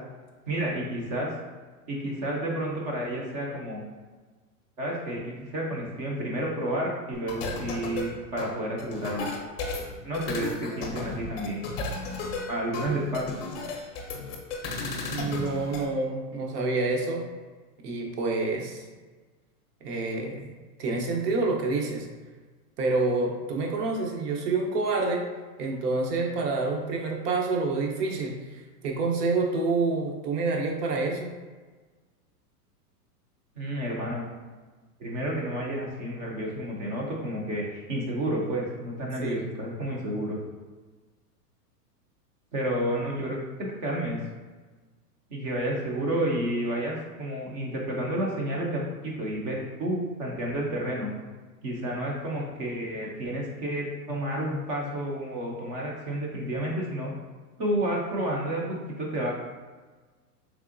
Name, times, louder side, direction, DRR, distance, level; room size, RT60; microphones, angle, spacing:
voice 1, 0.5-1.3 1.9-3.8 4.8-9.3 10.0-11.7 12.5-13.4 33.6-34.3 35.0-40.4 42.5-44.2 45.3-51.1 51.6-57.1 57.6-59.3, right 1 dB, 30° right, -2 dB, 0.4 m, -30 dB
sound 1, 7.1-15.9, left 3 dB, 40° left, 0.5 m, -34 dB
voice 2, 14.8-17.2 17.8-18.8 19.8-20.5 20.8-22.1 22.8-25.2 25.6-28.4 28.8-31.3 39.2-39.5, right 3 dB, 75° right, 1 dB, 0.9 m, -28 dB
3.5 x 2.9 x 2.5 m, 1.3 s
supercardioid pair, 145°, 48 cm